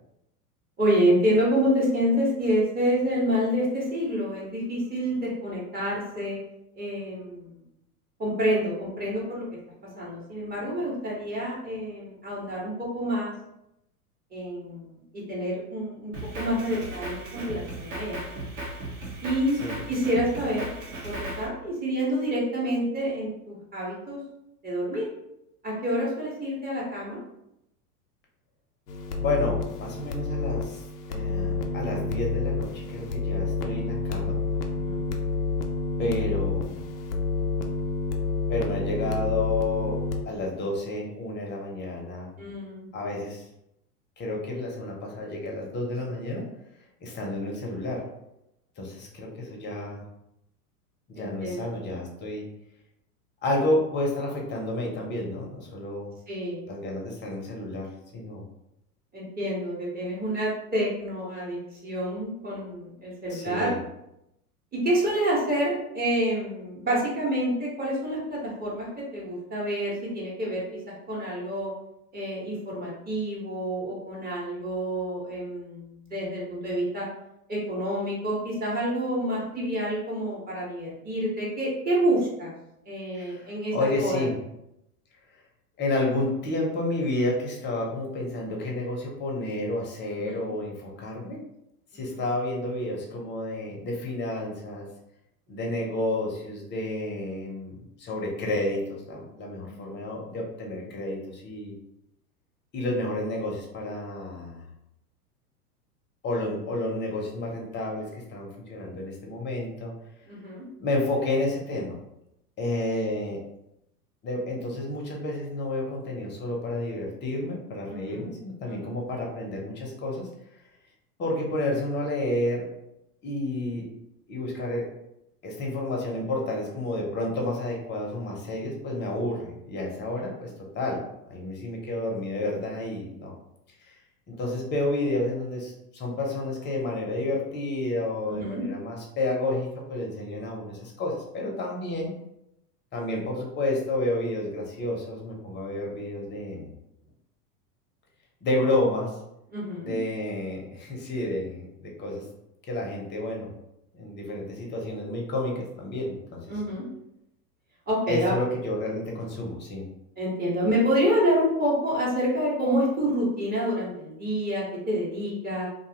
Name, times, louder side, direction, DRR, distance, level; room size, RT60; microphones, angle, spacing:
voice 1, 0.8-6.4 6.7-7.5 8.2-9.5 9.8-13.3 14.3-18.4 19.2-19.6 19.9-20.7 21.0-24.2 24.6-25.1 25.6-27.2 34.7-35.0 36.0-36.1 42.4-42.9 51.1-51.7 56.3-56.6 59.1-63.8 64.7-71.7 72.1-77.1 77.5-82.5 82.9-83.7 84.0-84.3 90.2-90.5 92.1-92.2 95.5-95.6 99.6-100.0 110.3-110.7 117.9-118.2 118.7-119.0 130.2-130.3 138.3-138.7 149.5-149.9 156.5-156.9 157.9-158.3 160.2-165.7, equal, 20° right, -5 dB, 1.1 m, -28 dB
Drum kit, 16.1-21.5, right 1 dB, 70° right, 1.1 m, -37 dB
sound 1, 28.9-40.2, left 3 dB, 85° left, 0.6 m, -29 dB
voice 2, 29.2-30.8 31.1-34.4 36.0-36.9 38.5-40.0 40.3-42.3 42.9-43.4 44.2-46.5 47.0-48.0 48.8-50.0 51.1-52.5 53.4-56.1 56.7-58.4 63.3-63.8 83.1-84.3 85.8-91.4 91.9-94.9 95.5-101.7 102.7-104.6 106.2-109.9 110.8-112.0 112.6-113.4 114.2-120.3 121.2-122.7 123.2-123.9 124.3-124.9 125.4-131.0 131.3-133.3 134.3-142.1 142.9-146.7 148.4-149.2 149.8-152.2 152.7-153.5 153.9-156.5 158.1-159.8, left 1 dB, 25° left, -1 dB, 0.7 m, -30 dB
2.6 x 2.3 x 2.8 m, 0.84 s
hypercardioid pair, 105°, 45 cm